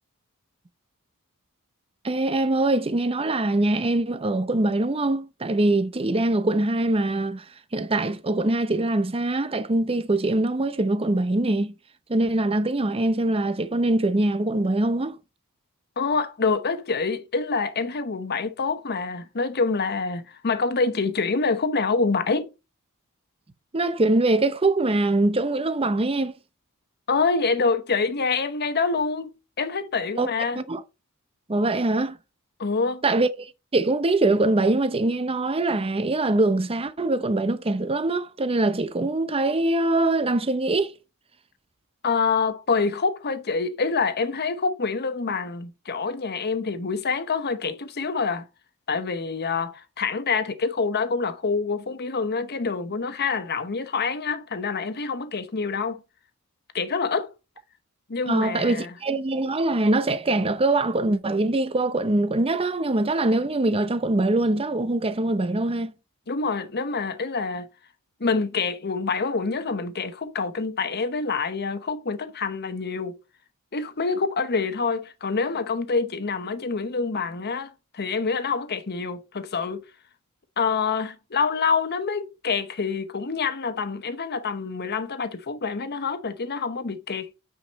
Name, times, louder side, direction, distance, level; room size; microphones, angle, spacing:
voice 1, 2.0-7.4 7.7-11.7 12.1-15.2 23.7-26.3 30.2-30.3 30.6-30.8 31.5-32.2 33.0-40.9 58.3-65.9, right 2 dB, 25° right, 0.7 m, -23 dB
voice 2, 16.0-22.5 27.1-30.6 32.6-33.0 42.0-48.5 48.9-56.0 56.7-57.3 58.1-58.9 66.3-67.7 68.2-73.2 73.7-79.8 80.6-87.3, left 4 dB, 45° left, 0.9 m, -26 dB
9.1 x 5.0 x 4.1 m
head